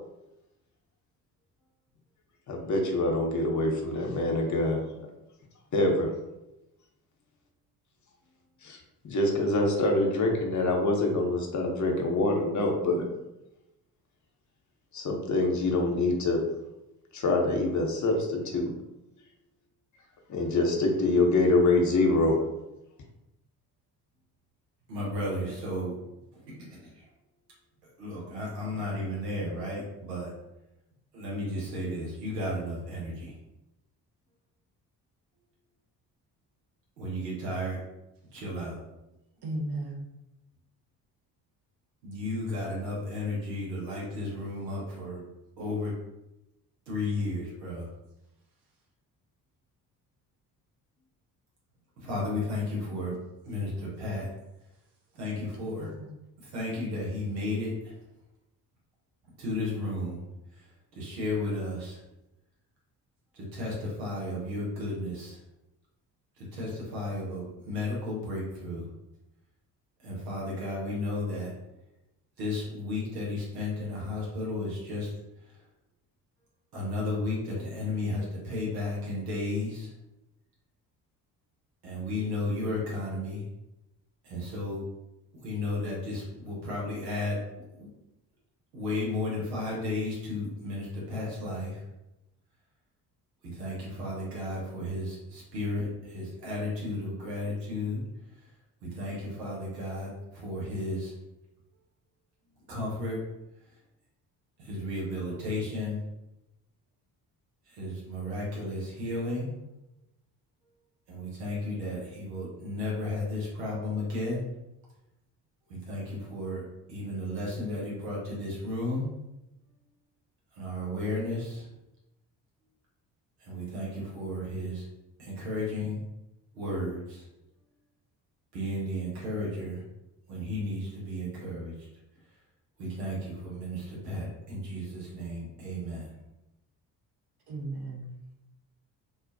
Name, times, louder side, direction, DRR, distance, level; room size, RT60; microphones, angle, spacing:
voice 1, 2.5-4.8 5.7-6.1 8.6-8.8 9.0-13.0 14.9-16.4 17.1-18.7 20.3-22.4, left 2 dB, 40° left, 1 dB, 0.8 m, -25 dB
voice 2, 24.9-26.0 26.3-27.1 28.0-30.3 31.1-33.4 37.0-37.8 38.3-38.8 42.0-45.3 45.6-45.9 46.9-47.9 52.0-53.2 53.4-54.3 55.2-55.9 56.4-58.0 59.4-60.2 60.5-62.0 63.3-65.4 66.4-68.9 70.0-71.5 72.4-75.1 75.4-75.6 76.7-79.9 81.8-83.4 84.2-84.9 85.4-87.4 87.7-87.9 88.7-91.8 93.4-98.0 98.3-98.5 98.8-101.1 102.7-103.2 103.7-103.8 104.6-106.0 107.7-109.5 111.1-114.4 115.7-119.1 120.5-121.7 123.4-124.8 125.2-126.0 126.5-127.2 128.5-129.8 130.3-131.9 132.8-136.1, left 1 dB, 90° right, -5 dB, 1.0 m, -33 dB
voice 3, 39.4-40.0 55.7-56.1 137.5-138.1, right 2 dB, 55° right, 0 dB, 1.0 m, -35 dB
3.8 x 2.4 x 2.6 m, 0.93 s
hypercardioid pair, 50°, 47 cm